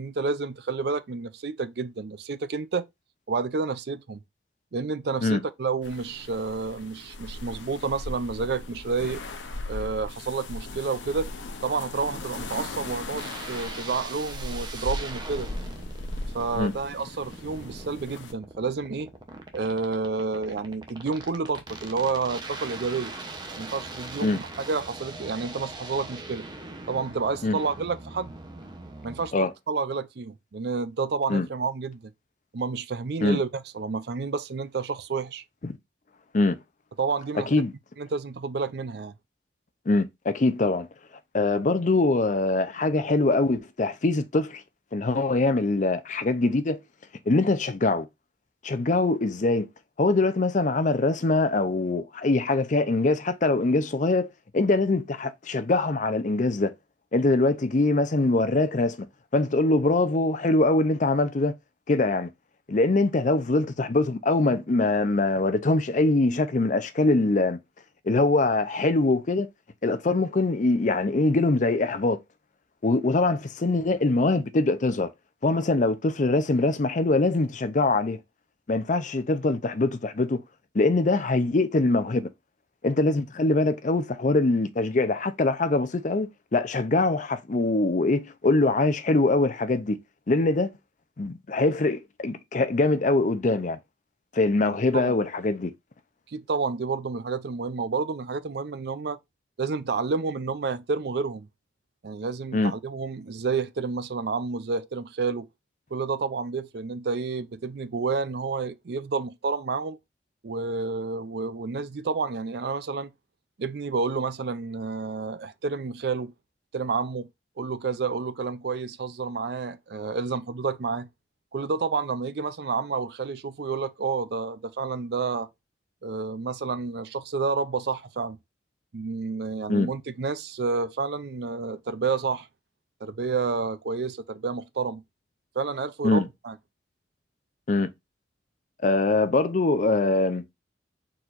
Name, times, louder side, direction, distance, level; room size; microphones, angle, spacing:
voice 1, 0.0-2.8 3.3-4.2 4.7-9.2 9.7-11.3 11.6-15.5 16.3-19.1 19.5-23.1 23.6-26.4 26.9-28.3 29.0-29.3 29.7-32.1 32.5-35.4 37.0-37.6 38.0-39.1 94.9-95.2 96.3-99.2 99.6-101.5 102.0-105.5 105.9-110.0 110.4-113.1 113.6-116.3 116.7-117.3 117.6-121.1 121.5-125.5 126.0-128.4 128.9-132.5 133.0-135.0 135.6-136.6, right 4 dB, 60° right, 0.5 m, -29 dB
sound 1, 5.8-18.3, left 2 dB, 85° left, 0.9 m, -38 dB
sound 2, 13.2-29.3, right 2 dB, 25° right, 0.8 m, -41 dB
voice 2, 39.9-40.9 41.3-44.6 44.9-46.8 47.3-48.1 48.6-49.7 50.0-54.3 54.5-56.7 57.1-59.0 59.3-61.5 61.9-62.3 62.7-67.6 68.1-69.5 69.8-72.2 72.8-75.1 75.4-78.2 78.7-80.4 80.7-82.3 82.8-90.0 90.3-90.8 91.2-93.8 94.3-95.7 102.5-102.7 129.7-129.9 136.0-136.3 137.7-137.9 138.8-140.4, left 2 dB, 40° left, 0.5 m, -23 dB
4.4 x 4.2 x 2.5 m
head